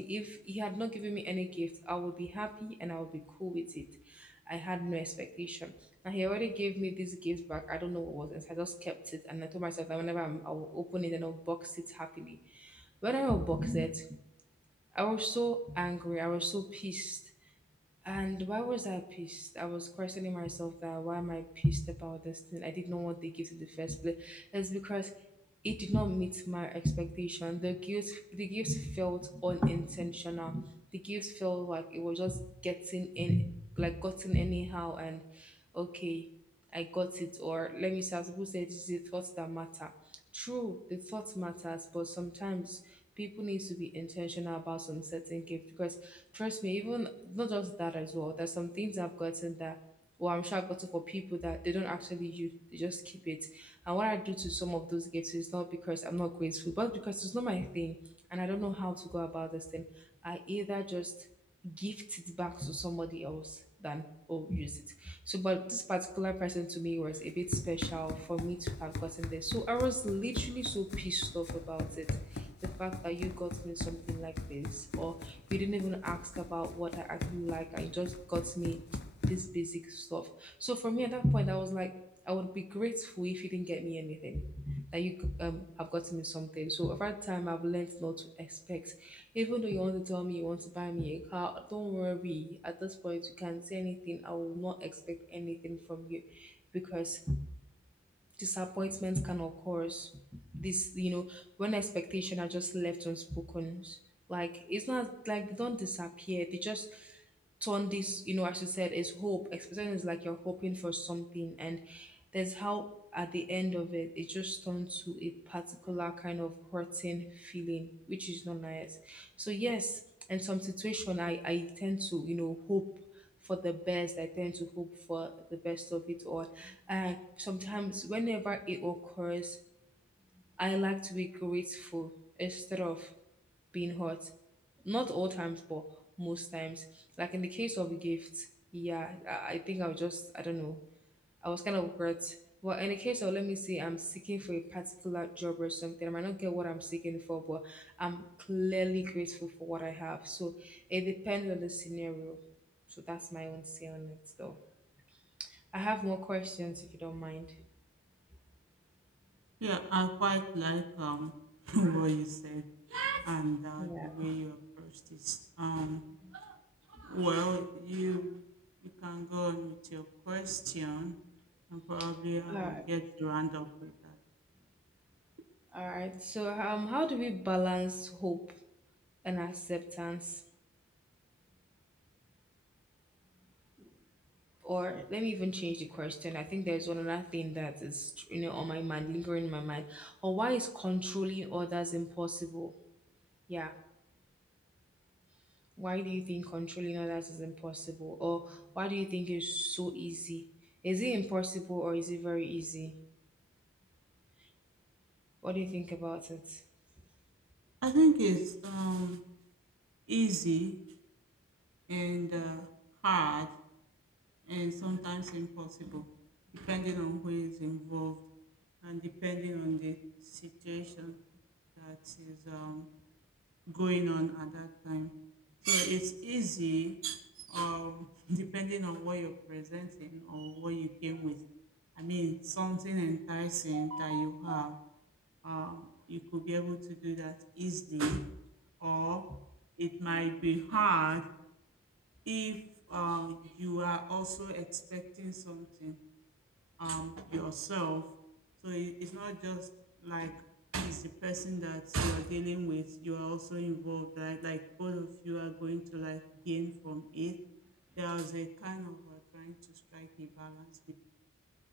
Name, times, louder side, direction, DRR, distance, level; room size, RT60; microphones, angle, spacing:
voice 1, 0.0-5.7 6.0-14.2 14.9-17.2 18.0-25.1 25.6-30.7 30.9-36.2 36.7-39.9 40.3-49.8 50.2-58.0 58.3-61.1 61.6-78.8 79.3-97.4 98.4-100.1 100.5-104.0 104.3-107.2 107.6-120.0 120.3-129.6 130.6-132.1 132.4-133.1 133.7-134.3 134.8-135.8 136.2-138.5 138.7-140.8 141.4-142.4 142.6-152.4 153.1-154.6 155.4-157.6 163.8-164.1 172.0-172.1 172.5-172.8 175.7-178.5 179.2-180.4 183.8-183.9 184.6-192.7 193.5-193.7 195.8-200.4 200.8-202.9 205.4-206.6, equal, 5° right, 3 dB, 1.3 m, -37 dB
Run, 67.2-79.6, left 2 dB, 50° left, 0.8 m, -40 dB
voice 2, 159.6-161.3 161.7-166.0 166.3-166.6 166.9-168.4 168.8-171.1 171.7-174.2 207.8-209.2 210.1-210.8 211.9-212.7 213.0-213.5 214.5-216.1 216.5-218.2 218.8-220.0 220.3-221.2 221.8-222.9 223.7-225.1 225.6-231.4 232.0-234.7 235.4-238.2 238.8-239.2 239.8-241.2 242.3-242.6 242.9-246.0 246.8-248.0 248.6-249.7 250.0-250.4 250.7-257.4 258.0-259.5 259.9-260.7, right 2 dB, 60° right, 7 dB, 1.3 m, -35 dB
22.5 x 8.5 x 5.2 m, 0.85 s
head